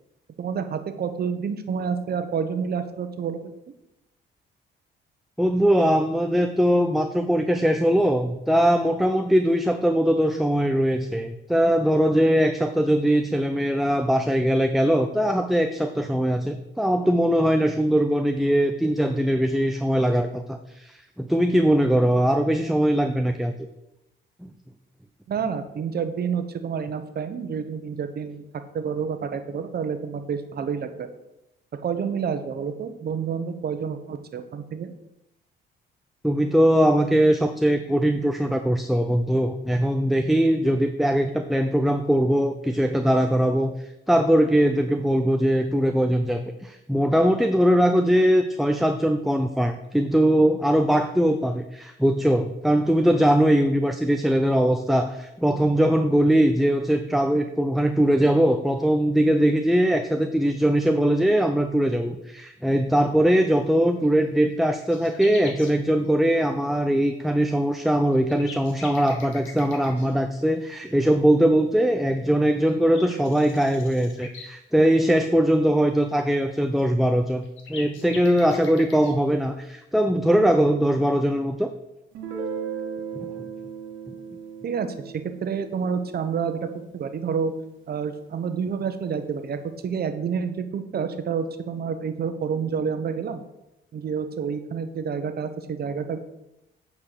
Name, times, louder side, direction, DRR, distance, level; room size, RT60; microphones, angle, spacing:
voice 1, 0.4-3.5 25.3-28.4 28.7-31.1 31.8-34.9 84.6-85.1 85.4-86.7 86.9-87.5 87.9-93.4 93.9-96.2, right 6 dB, 50° right, 8 dB, 1.1 m, -29 dB
voice 2, 5.4-23.5 24.4-24.5 36.2-43.7 44.1-77.4 77.7-81.7 83.2-83.3, equal, ahead, 6 dB, 0.6 m, -21 dB
sound 1, 63.6-63.7 64.0-64.1 64.3-65.7 67.6-67.7 68.1-70.1 72.2-72.3 72.7-74.5 77.0-77.1 77.3-79.1, left 4 dB, 75° left, 1.7 m, -43 dB
Guitar, 82.1-87.6, right 6 dB, 80° right, 1.7 m, -37 dB
8.6 x 4.8 x 6.7 m, 0.89 s
cardioid pair, 90°, 20 cm